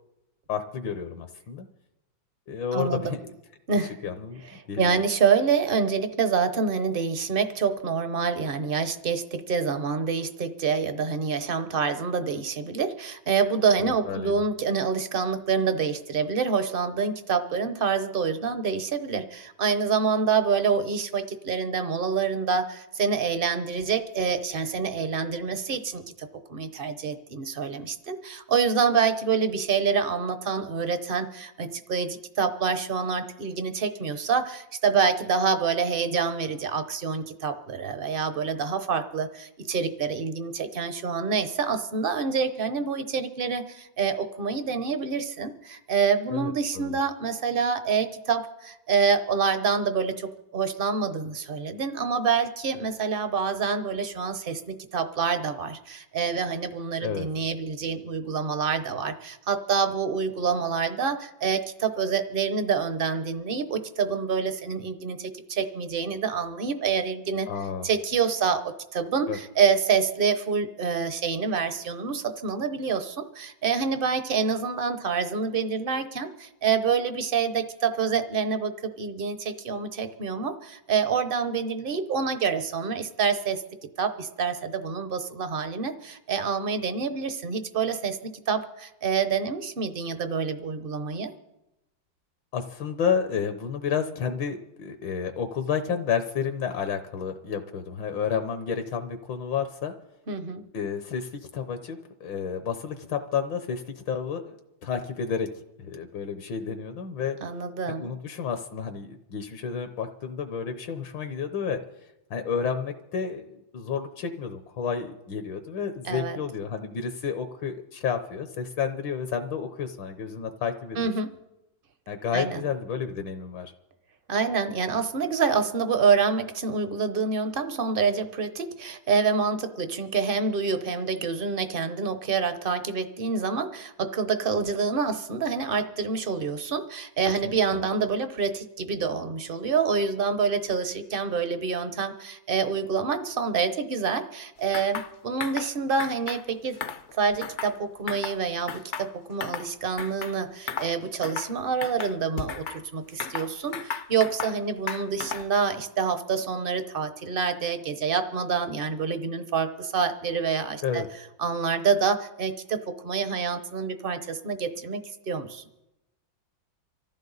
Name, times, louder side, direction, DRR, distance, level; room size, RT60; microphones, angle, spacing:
voice 1, 0.5-1.7 2.5-3.3 3.8-5.0 13.8-14.3 46.3-47.0 57.0-57.3 67.5-67.9 69.3-69.4 92.5-99.9 100.7-107.4 107.9-111.8 112.3-121.1 122.1-123.7 137.4-137.6 160.8-161.1, left 7 dB, 75° left, 7 dB, 1.7 m, -31 dB
voice 2, 2.7-3.2 3.7-3.9 4.8-67.5 67.8-91.3 100.3-100.6 107.4-108.1 116.0-116.4 121.0-121.3 122.3-122.6 124.3-146.8 147.2-161.0 161.4-165.6, right 5 dB, 45° right, 10 dB, 0.7 m, -27 dB
sound 1, 144.7-145.1 145.4-145.7 146.0-146.4 146.7-147.8 148.1-148.4 148.7-149.7 150.0-150.3 150.7-150.9 151.2-151.5 151.8-152.8 153.2-154.6 154.9-155.6, left 6 dB, 55° left, 0.8 m, -34 dB
24.5 x 14.5 x 4.0 m, 0.93 s
omnidirectional pair, 2.2 m